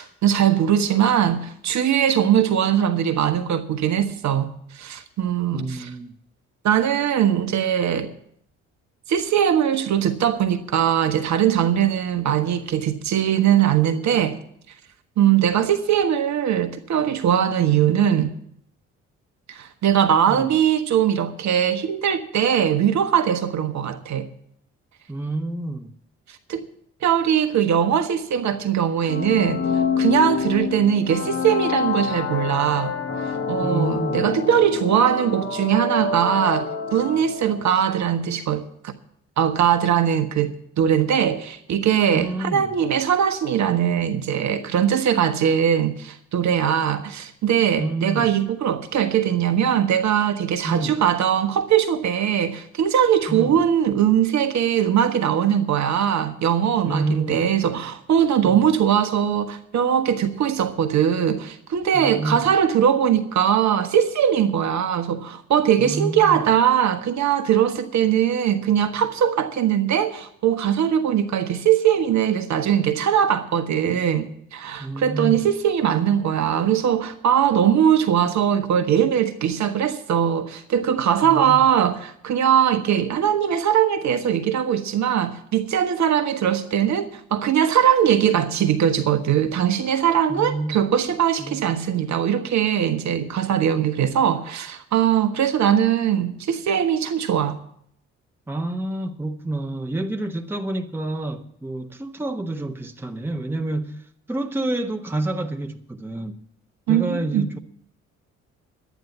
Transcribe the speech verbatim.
잘 모르지만 주위에 정말 좋아하는 사람들이 많은 걸 보긴 했어. 음, 음, 나는 이제 씨씨엠을 주로 듣다 보니까 이제 다른 장르는 많이 이렇게 듣지는 않는데, 음, 내가 씨씨엠을 특별히 좋아하는 이유는 내가 음, 마음이 좀 이렇게 힘들 때 위로가 돼서 그런 것 같아. 음, 특별히 그 영어 씨씨엠 같은 경우에는 그냥 들을 때는 이게 씨씨엠이라는 걸 잘 몰라. 어, 내가 음, 특별히 좋아하는 곡 중에 하나가 Goodness of God라는 뜻이거, 어, God라는 그 노래인데 이게 음, 하나님의 선하심이라는 이제 그런 뜻을 가진 노래야. 근데 내가 이 음, 곡을 어떻게 알게 됐냐면 내가 되게 자주 음, 가던 커피숍에 굉장히 음, 좋은 음색의 음악이 나오는 거야. 영어 음악인데. 그래서 음, 어, 나 너무 음, 좋아서 이렇게 듣고 있었거든. 근데 가사를 음, 들어보니까 씨씨엠인 거야. 그래서 어, 되게 음, 신기하다. 그냥 들었을 때는 그냥 팝송 같았는데 어, 가사를 보니까 이게 씨씨엠이네. 그래서 나중에 이렇게 찾아봤거든. 그랬더니 음, 씨씨엠이 맞는 거야. 그래서 아, 너무 좋아서 이걸 매일매일 듣기 시작을 했어. 근데 그 음, 가사가 그냥 이렇게 하나님의 사랑에 대해서 얘기를 하고 있지만 믿지 않는 사람이 들었을 때는 아, 그냥 사랑 얘기 같이 느껴지거든. 당신의 사랑은 결코 실망시키지 음, 않습니다. 뭐 이렇게 이제 가사 내용이 그래서 아, 그래서 나는 씨씨엠이 참 좋아. 아, 그렇구나. 얘기를 듣다 보니까 그 트로트하고도 좀 비슷하네. 왜냐면 트로트에도 가사가 되게 좋거든. 내가 이제 음,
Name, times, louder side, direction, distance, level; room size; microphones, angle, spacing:
voice 1, 0.0-4.5 4.7-5.9 6.6-8.1 9.1-14.4 15.2-18.3 19.5-24.3 26.5-26.7 27.0-29.6 30.0-32.9 33.2-38.9 39.4-97.6 106.9-107.5, right 9 dB, 45° right, 1.1 m, -21 dB
voice 2, 5.5-6.2 20.3-20.6 25.1-25.9 33.6-34.3 42.1-42.7 47.8-48.3 50.6-51.0 53.3-53.6 56.8-57.5 58.5-58.7 61.9-62.5 65.8-66.4 74.8-75.4 81.2-81.6 90.3-90.8 91.4-91.8 98.5-106.4 106.9-107.6, right 2 dB, 5° right, 1.0 m, -28 dB
sound 1, 29.1-37.7, left 5 dB, 35° left, 1.2 m, -27 dB
sound 2, 29.5-37.7, left 1 dB, 80° left, 3.6 m, -43 dB
11.5 x 9.2 x 7.2 m
figure-of-eight pair, 45°, 39 cm